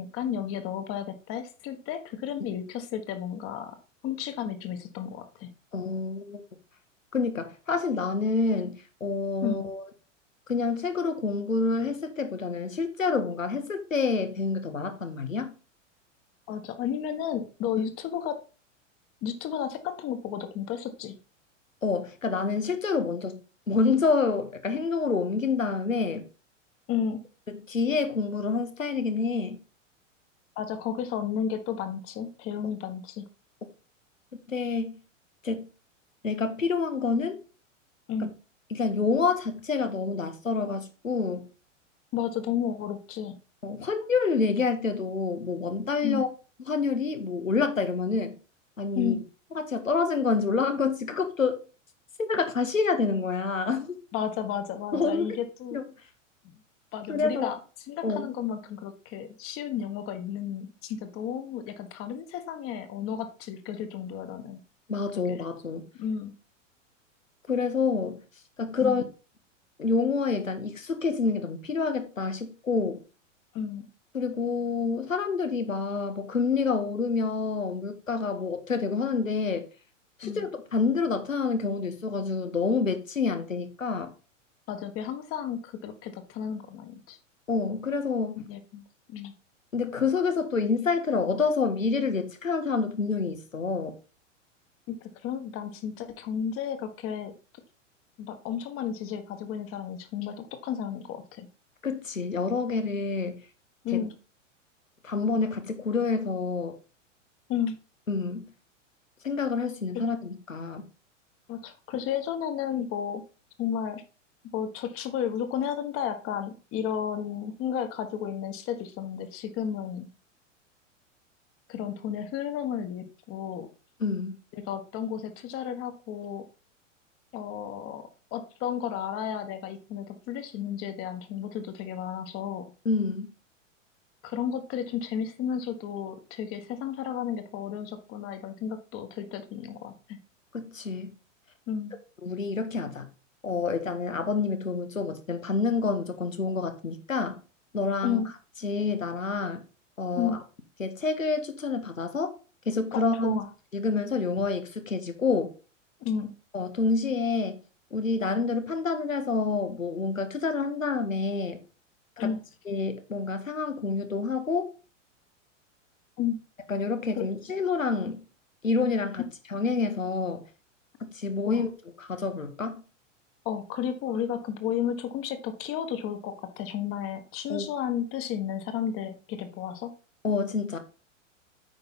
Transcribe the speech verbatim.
'약간 여기에 넣어 봐야겠다.' 했을 때 그 그림이 읽혔을 때 뭔가 성취감이 좀 있었던 것 같아. 어. 그니까 사실 나는 음. 어 그냥 책으로 공부를 했을 때보다는 실제로 뭔가 했을 때 배운 게 더 많았단 말이야. 맞아. 아니면은 너 유튜브가 유튜브나 책 같은 거 보고도 공부했었지? 어 그러니까 나는 실제로 먼저 먼저 약간 행동으로 옮긴 다음에 응. 그 뒤에 공부를 한 스타일이긴 해. 맞아. 거기서 얻는 게 또 많지. 배움이 많지. 어 근데 이제 내가 필요한 거는 응. 그러니까 일단 용어 자체가 너무 낯설어 가지고 맞아. 너무 어렵지. 어 환율 얘기할 때도 뭐 "원 응. 달러 환율이 뭐 올랐다." 이러면은 아니 응. 가치가 떨어진 건지 올라간 건지 그것부터 생각을 다시 해야 되는 거야. 맞아, 맞아, 맞아. 이게 또 맞아. 그래서 우리가 어. 생각하는 것만큼 그렇게 쉬운 영어가 있는 진짜 너무 약간 다른 세상의 언어같이 느껴질 정도야 나는 맞아, 그게. 맞아. 음. 그래서 그러니까 그런 음. 용어에 일단 익숙해지는 게 너무 필요하겠다 싶고 음. 그리고 사람들이 막 뭐 금리가 오르면 물가가 뭐 어떻게 되고 하는데 실제로 음. 또 반대로 나타나는 경우도 있어 가지고 너무 매칭이 안 되니까 맞아. 그게 항상 그렇게 나타나는 건 아니지. 어 그래서 네. 음. 근데 그 속에서 또 인사이트를 얻어서 미래를 예측하는 사람도 분명히 있어. 그러니까 그런 난 진짜 경제에 그렇게 또 막 엄청 많은 지식을 가지고 있는 사람이 정말 똑똑한 사람인 것 같아. 그치. 여러 개를 이렇게 음. 단번에 같이 고려해서 음. 음 생각을 할 수 있는 그 사람이니까. 맞아. 그래서 예전에는 뭐 정말 뭐 '저축을 무조건 해야 된다.' 약간 이런 생각을 가지고 있는 시대도 있었는데 지금은 그런 돈의 흐름을 믿고 음. 내가 어떤 곳에 투자를 하고 어 어떤 걸 알아야 내가 이 돈을 더 불릴 수 있는지에 대한 정보들도 되게 많아서 음. 그런 것들이 좀 재밌으면서도 되게 '세상 살아가는 게 더 어려워졌구나.' 이런 생각도 들 때도 있는 것 같아. 그치. 음. 우리 이렇게 하자. 어 일단은 아버님의 도움을 좀 어쨌든 받는 건 무조건 좋은 것 같으니까 너랑 음. 같이 나랑 어 음. 이렇게 책을 추천을 받아서 계속 어 그런 좋아. 읽으면서 용어에 익숙해지고 음. 어 동시에 우리 나름대로 판단을 해서 뭐 뭔가 투자를 한 다음에 음. 같이 뭔가 상황 공유도 하고 음. 약간 요렇게 좀 그 실무랑 이론이랑 음. 같이 병행해서 같이 모임 어. 좀 가져 볼까? 어 그리고 우리가 그 모임을 조금씩 더 키워도 좋을 것 같아. 정말 어. 순수한 뜻이 있는 사람들끼리 모아서. 어 진짜.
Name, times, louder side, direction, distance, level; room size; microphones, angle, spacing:
voice 1, 0.0-3.7 4.0-5.5 9.4-9.7 16.5-18.4 19.2-21.2 26.9-27.2 30.6-33.2 38.1-38.3 42.1-43.4 46.0-46.2 48.9-49.2 54.1-55.8 56.9-57.5 57.9-64.6 65.3-65.4 66.0-66.3 68.8-69.0 73.5-73.9 80.2-80.5 84.7-87.2 88.5-88.8 89.1-89.3 94.9-95.0 95.2-97.3 98.2-100.3 100.6-101.5 103.8-104.1 107.5-107.7 109.9-110.0 111.5-113.2 113.6-114.0 114.5-120.1 121.7-123.7 124.5-126.4 127.3-128.0 128.3-132.7 134.2-140.2 141.7-141.9 148.0-148.3 150.1-150.4 152.9-153.5 156.0-156.3 162.2-162.4 166.2-166.4 167.2-167.3 171.4-171.6 173.4-179.9, left 9 dB, 35° left, 1.5 m, -32 dB
voice 2, 5.7-6.4 7.1-9.9 10.5-15.5 21.8-23.4 23.7-26.3 27.5-29.6 34.5-35.0 35.4-35.7 36.2-37.4 38.2-38.3 38.7-41.5 43.6-46.3 46.7-48.4 48.8-49.2 49.6-51.6 52.2-53.9 54.9-55.3 55.7-55.8 57.1-57.5 58.0-58.3 64.9-65.8 67.5-68.2 68.6-69.0 69.8-73.0 74.1-79.6 80.2-84.1 87.5-88.4 89.7-94.0 101.8-103.4 103.9-104.0 105.0-106.7 108.1-108.5 109.2-110.8 124.0-124.4 132.9-133.3 140.5-141.1 142.2-143.1 143.4-147.4 147.7-148.2 148.6-149.6 150.0-150.4 150.8-152.3 152.7-153.4 153.7-155.5 156.5-157.6 157.9-161.6 162.2-162.3 162.7-164.7 166.7-168.2 168.6-169.2 169.5-170.5 171.0-171.7 172.0-172.8 177.5-177.7 180.2-180.8, left 4 dB, 90° left, 1.6 m, -28 dB
9.0 x 5.4 x 4.2 m
hypercardioid pair, 105°, 38 cm